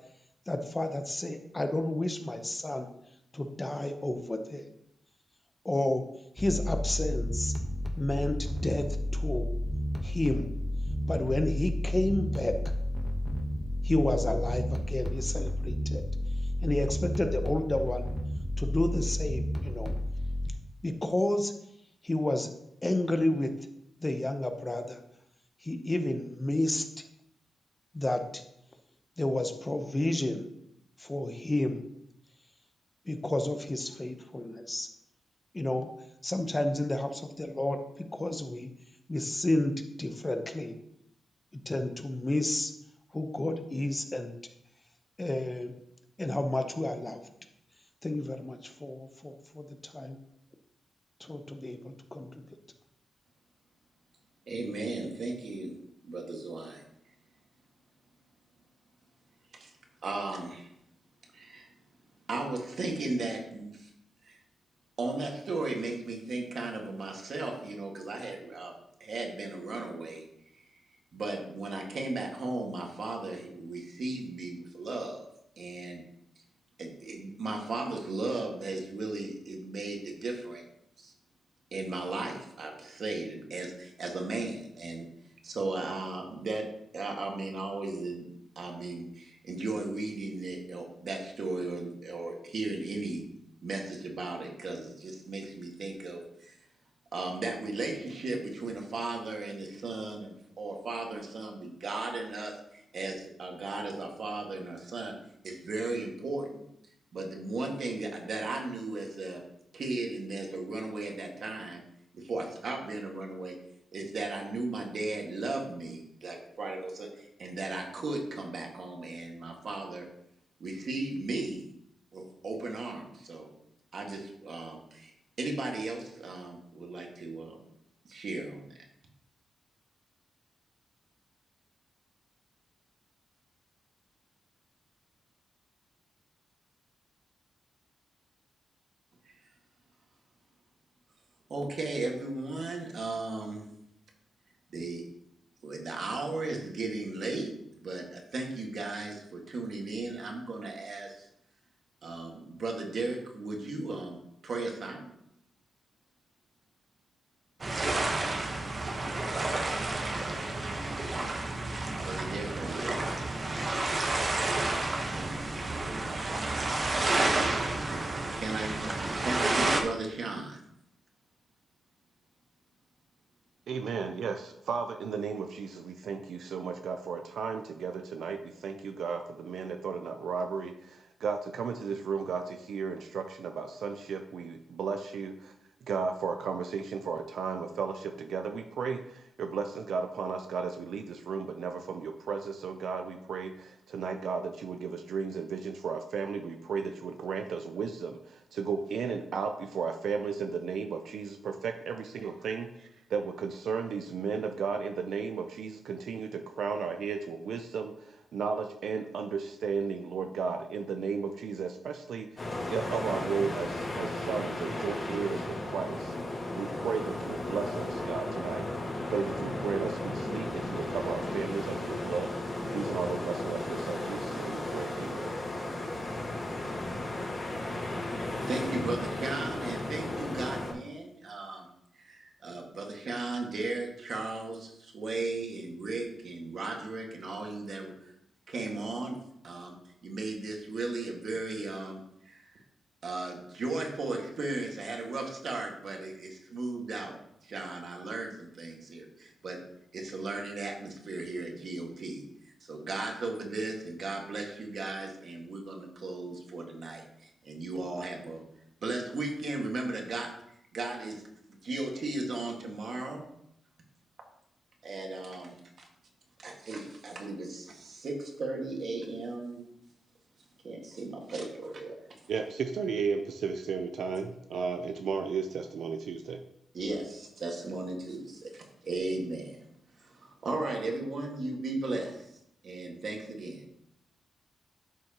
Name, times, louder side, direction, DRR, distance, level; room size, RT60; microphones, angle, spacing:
voice 1, 0.5-2.9 3.3-4.7 5.6-6.0 6.4-7.5 8.0-8.4 8.6-8.8 9.1-9.5 10.0-10.5 11.1-12.5 13.8-16.0 16.6-18.1 18.6-19.9 20.8-21.5 22.0-22.5 22.8-23.5 24.0-25.0 25.6-26.8 27.9-28.4 29.2-30.4 31.0-31.8 33.1-34.9 35.5-35.9 36.2-37.8 38.2-38.7 39.1-40.7 41.7-42.7 43.1-44.3 45.2-45.7 46.2-47.2 48.0-50.2 51.2-52.4, left 1 dB, 20° left, 6 dB, 0.9 m, -31 dB
sound 1, 6.4-20.5, left 1 dB, ahead, 1.1 m, -32 dB
voice 2, 54.5-55.7 56.0-56.8 59.5-59.7 60.0-60.7 61.3-61.7 62.3-63.9 64.2-64.4 65.0-68.7 69.0-70.2 70.6-70.7 71.1-75.3 75.6-76.0 76.8-80.6 81.0-81.1 81.7-85.1 85.4-86.7 86.9-88.2 88.5-93.2 93.6-96.6 97.1-105.1 105.4-106.7 107.1-109.4 109.7-111.8 112.1-113.6 113.9-120.0 120.6-121.7 122.1-123.5 123.9-127.6 128.1-128.7 141.5-143.6 144.7-145.0 145.6-151.3 152.0-155.1 162.0-163.1 164.1-164.6 165.1-165.7 168.4-170.6 228.2-238.1 238.5-239.2 239.4-239.8 240.0-242.6 243.0-247.2 247.4-249.6 249.9-258.4 258.8-260.3 260.7-261.2 261.6-263.2 264.8-265.9 266.4-269.6 270.6-272.2 276.7-279.6 280.0-282.3 282.6-283.6, right 2 dB, 60° right, 1 dB, 1.8 m, -36 dB
sound 2, 157.6-169.8, right 2 dB, 35° right, 1.1 m, -30 dB
voice 3, 173.7-185.5 185.9-216.2 216.6-218.7 219.1-225.3 272.3-276.4, right 5 dB, 80° right, 6 dB, 0.5 m, -34 dB
sound 3, 212.4-230.7, left 1 dB, 40° left, 3.7 m, -35 dB
11.5 x 6.4 x 3.0 m, 0.77 s
cardioid pair, 105°, 0 cm